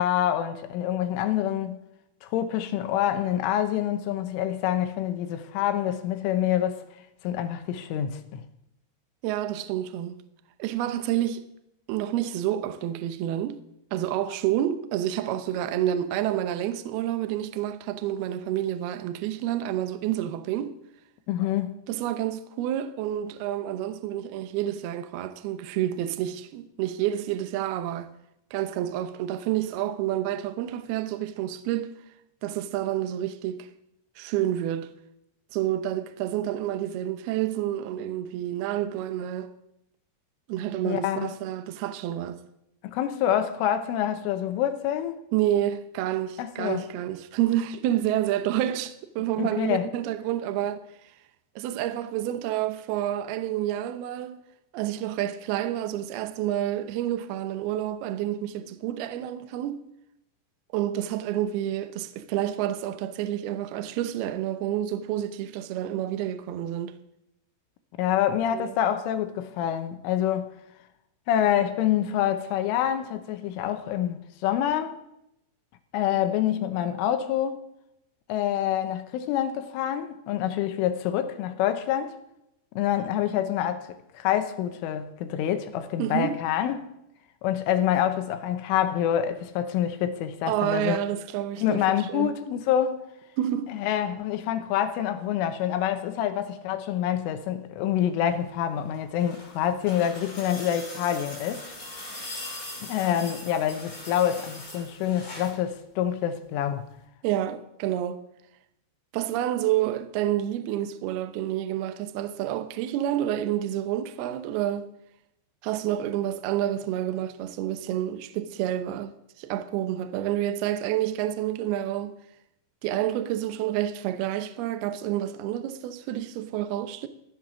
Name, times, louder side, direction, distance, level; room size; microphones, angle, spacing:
voice 1, 0.0-1.8 2.2-6.8 7.2-8.4 21.3-21.8 40.8-41.3 42.8-45.2 46.4-46.9 49.4-49.9 68.0-70.5 71.3-75.0 75.9-77.6 78.3-82.2 82.8-86.9 87.4-91.0 91.6-93.0 93.7-101.7 102.8-106.9, left 10 dB, 85° left, 3.5 m, -26 dB
voice 2, 9.2-10.2 10.6-11.5 11.9-13.6 13.9-20.8 21.9-28.1 28.5-31.9 32.4-33.7 34.2-34.9 35.5-39.5 40.5-42.4 45.3-50.8 51.6-54.4 54.7-59.8 60.7-66.9 68.5-68.7 86.0-86.4 90.5-92.4 93.4-93.7 107.2-108.2 109.1-114.9 115.6-119.1 119.4-122.2 122.8-127.1, right 12 dB, 80° right, 2.3 m, -29 dB
sound 1, 98.8-105.6 106.9-107.0, left 1 dB, 30° left, 7.2 m, -41 dB
15.5 x 10.5 x 6.3 m
omnidirectional pair, 5.6 m